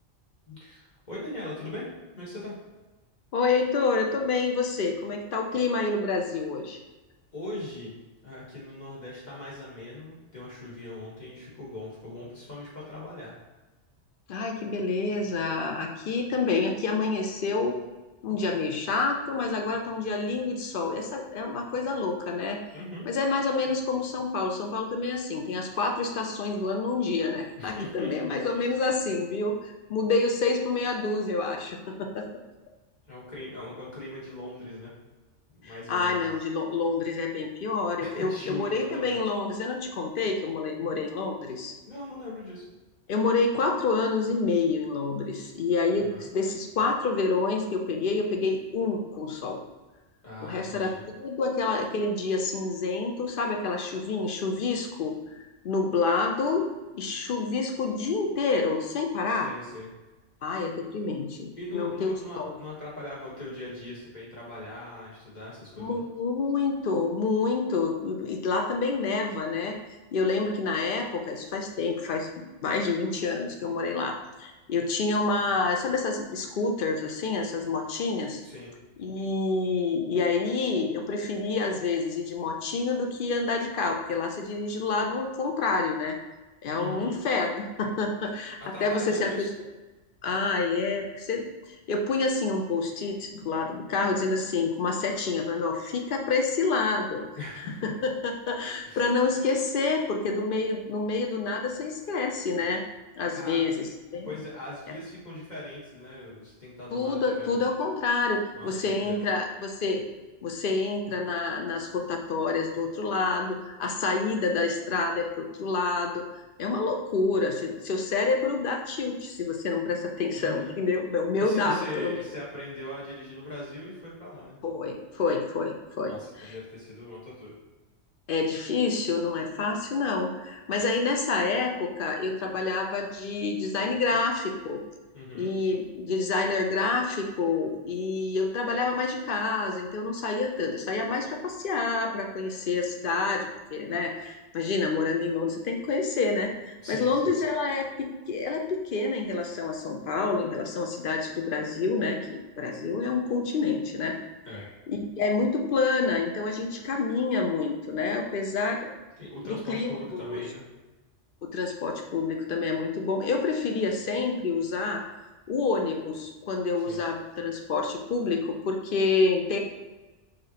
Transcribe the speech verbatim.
Oi, Daniela, tudo bem? Como é que você tá? Oi, Heitor, eu tô bem, e você? Como é que tá o clima aí no Brasil hoje? Hoje, aqui no Nordeste tá mais ameno. Deu uma chuvinha ontem, a gente ficou bom. Ficou bom principalmente para trabalhar. Ai, que beleza! Aqui também, aqui amanheceu um dia meio chato, mas agora tá um dia lindo de sol. Essa é uma coisa louca, né? Uhum. Mas é mais ou menos como São Paulo. São Paulo também é assim, tem as quatro estações do ano num dia, né? Aqui também é mais ou menos assim, viu? Mudei os seis por meia dúzia, eu acho. É o clima, é o é o clima de Londres, né? Mais ou Ah, não, de menos. Lo- Londres é bem pior. Eu, eu, eu morei Jura? também em Londres. Eu não te contei que eu morei, morei em Londres? Não, não lembro disso. Eu morei quatro anos e meio em Londres. E aí, Aham. desses quatro verões que eu peguei, eu peguei um com sol. O Ah, resto era entendi. tudo aquela, aquele dia cinzento, sabe aquela chuvinha, chuvisco, nublado e chuvisco o dia inteiro, sem Sei, parar. sei. Ai, é deprimente. E não, Não ter o não, não, sol. não atrapalhava o teu dia a dia, assim, pra ir trabalhar, estudar, essas coisas, não? Muito, muito. E lá também neva, né? E eu lembro que na época, isso faz tempo, faz mais de vinte anos que eu morei lá. Eu tinha uma, sabe essas scooters assim, essas motinhas? Sim. E, e aí eu preferia às vezes ir de motinho do que andar de carro, porque lá você dirige do lado contrário, né? É um Uhum. inferno. Até Atrapalha você se demais. acostumar. Ah, é. Você... Eu punha assim um post-it do lado do carro dizendo assim, com uma setinha, falando, ó, fica para esse lado, para não esquecer, porque do meio, no meio do nada você esquece, né? Às Ah, vezes. pois é, as vias ficam diferentes, né? Você tem que estar do lado Tudo, tudo errado. ao contrário. Nossa, que Você doideira. entra, você, você entra na- nas rotatórias do outro lado, a saída da estrada é para o outro lado. É uma loucura. Se- Seu cérebro dá tilt se você não presta atenção, Uhum. entendeu? O meu Isso dá, pelo você, você menos. aprendeu a dirigir no Brasil e foi pra lá, né? Foi, foi, foi, foi. Nossa, então deve ter sido uma tortura. É difícil, não é fácil, não. Mas aí nessa época eu trabalhava de design gráfico Uhum. e de designer gráfico e eu trabalhava mais de casa, então eu não saía tanto. Eu saía mais para passear, para conhecer a cidade, porque, né? Imagina, morando em Londres, você tem que conhecer, né? Mas Sim, sim. Londres ela é, peque- ela é pequena em relação a São Paulo, em relação às cidades do Brasil, né? Que o Brasil é um continente, né? É. E é muito plana, então a gente caminha muito, né? Apesar Sim, o do transporte clima público também, né? hoje, o transporte público também é muito bom. Eu preferia sempre usar o ônibus quando eu Sim. usava o transporte público, porque tem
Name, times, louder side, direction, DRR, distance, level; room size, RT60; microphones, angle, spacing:
voice 1, 0.5-2.5 7.3-8.0 8.2-13.3 18.3-18.4 22.7-23.1 27.6-28.3 33.1-34.9 35.5-36.3 38.0-39.2 41.9-42.6 45.9-46.3 50.2-51.0 59.3-59.9 61.6-66.0 78.4-78.8 81.7-81.8 86.8-87.2 88.6-89.5 97.4-97.9 98.8-99.1 103.3-103.6 104.2-107.6 108.5-109.2 120.3-120.8 121.4-124.6 126.0-127.5 134.1-134.2 135.1-135.5 146.8-147.2 154.4-154.7 159.2-160.6 166.7-167.0, left 2 dB, 35° left, -7 dB, 1.4 m, -40 dB
voice 2, 3.3-6.8 14.3-17.8 18.2-22.6 23.1-32.3 35.6-41.7 43.1-49.6 50.4-50.9 51.2-55.4 55.6-56.7 56.9-59.5 60.4-62.5 65.8-69.8 70.1-78.4 79.0-86.2 86.6-89.5 90.2-91.5 91.9-97.2 97.8-102.8 103.2-104.3 106.9-110.0 110.4-116.2 116.6-122.2 124.6-126.5 128.3-134.8 135.3-146.5 146.9-154.2 154.9-158.9 159.4-160.4 161.4-165.0 165.5-169.6, left 4 dB, 55° left, 3 dB, 0.7 m, -28 dB
5.0 x 2.8 x 2.8 m, 1.2 s
omnidirectional pair, 1.3 m